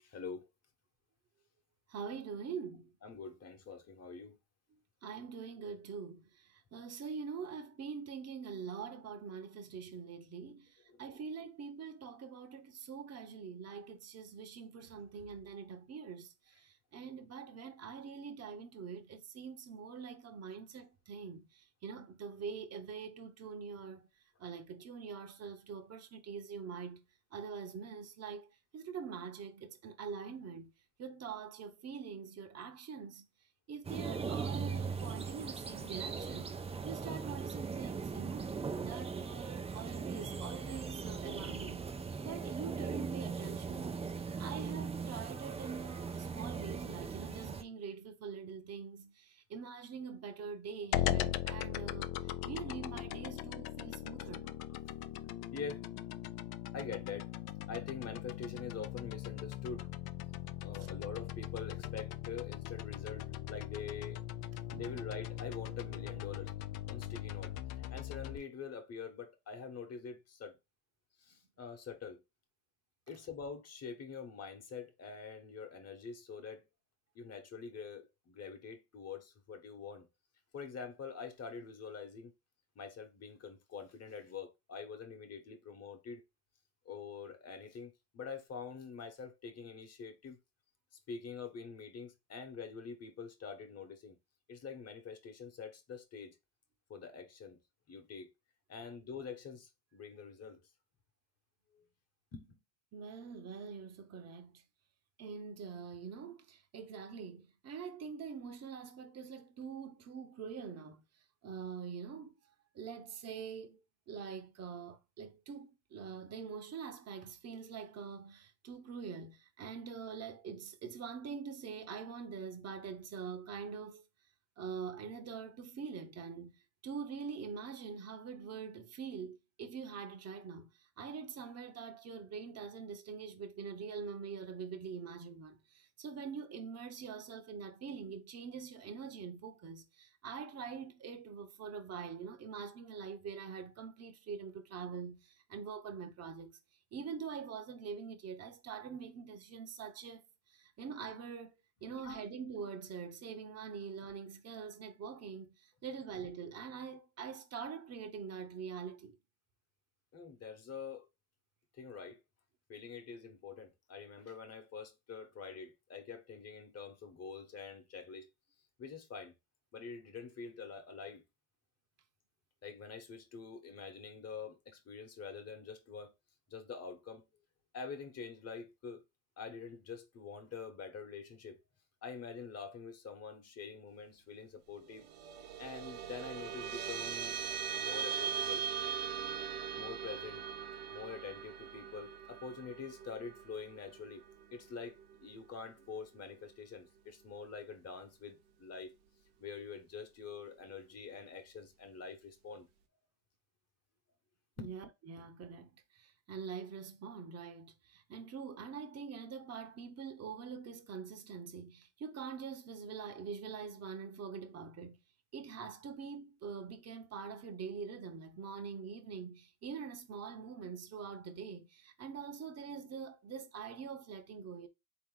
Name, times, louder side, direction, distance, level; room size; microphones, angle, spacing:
voice 1, 0.1-0.5 3.0-4.4 10.9-11.0 55.5-55.8 56.7-57.3 57.7-59.9 60.6-64.2 64.7-66.5 66.9-70.6 71.2-72.2 73.1-76.6 77.1-80.1 80.5-82.3 82.7-86.2 86.8-90.4 91.1-94.2 94.5-96.3 96.9-97.6 97.9-98.3 98.7-100.6 101.7-101.9 102.3-102.6 152.0-152.2 160.1-161.1 161.8-162.2 162.7-168.3 168.8-169.3 169.7-171.2 172.6-176.1 176.5-177.2 177.7-179.0 179.4-181.6 182.0-185.1 185.6-187.4 187.7-188.6 189.7-190.4 190.9-194.2 194.5-198.9 199.4-202.7 204.6-204.7, left 5 dB, 40° left, 1.3 m, -45 dB
voice 2, 1.9-2.9 5.0-24.1 24.4-27.0 27.3-30.7 31.0-33.2 33.7-36.6 36.8-38.5 38.8-41.8 42.2-44.0 44.4-54.6 60.8-60.9 64.7-65.0 98.8-98.9 102.9-104.6 105.2-111.0 111.4-112.3 112.7-113.8 114.1-124.0 124.6-146.6 146.9-150.2 150.5-151.5 151.8-159.2 204.6-215.0 215.3-224.7, right 6 dB, 40° right, 1.0 m, -44 dB
sound 1, 33.8-47.6, right 5 dB, 15° right, 0.5 m, -39 dB
sound 2, 50.9-68.4, left 13 dB, 65° left, 0.6 m, -40 dB
sound 3, 184.9-195.7, right 7 dB, 65° right, 0.9 m, -40 dB
3.9 x 3.0 x 3.8 m
supercardioid pair, 100°, 40 cm